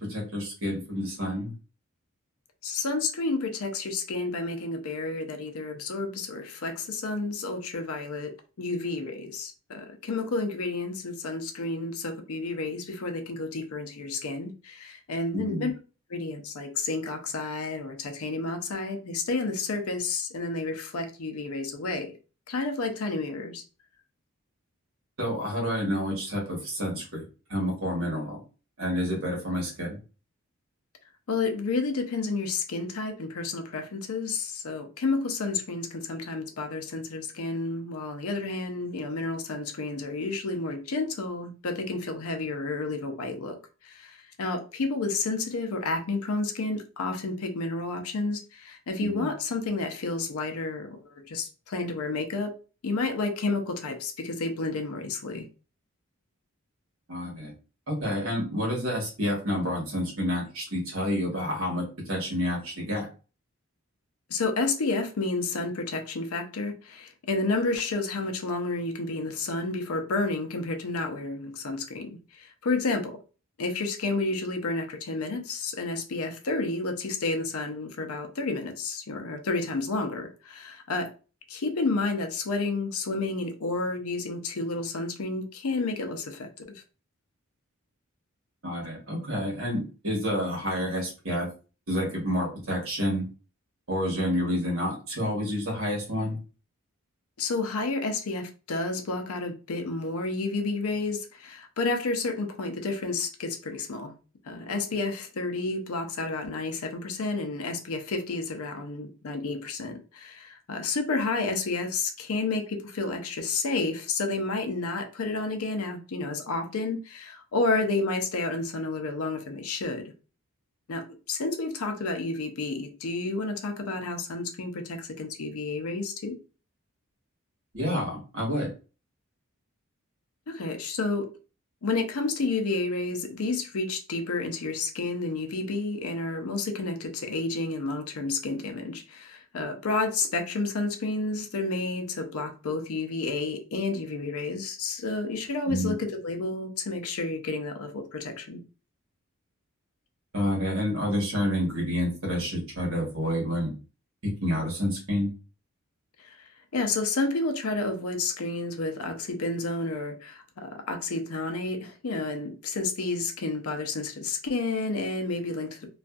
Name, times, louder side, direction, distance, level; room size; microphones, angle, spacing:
voice 1, 0.1-1.5 15.3-15.7 25.2-27.2 27.5-28.4 28.8-30.0 49.0-49.3 57.1-57.5 57.9-63.1 88.6-91.5 91.9-93.3 93.9-96.4 127.7-128.7 145.7-146.0 150.3-153.7 154.2-155.3, equal, 70° right, 1.2 m, -29 dB
voice 2, 2.6-15.7 16.1-22.1 22.5-23.6 31.3-43.6 43.8-52.5 52.8-55.4 64.3-73.2 73.6-81.1 81.5-86.8 97.4-104.1 104.5-120.1 120.9-126.4 130.5-131.3 131.8-148.6 156.2-156.4 156.7-165.9, left 3 dB, 80° left, 0.5 m, -30 dB
2.5 x 2.4 x 2.3 m
head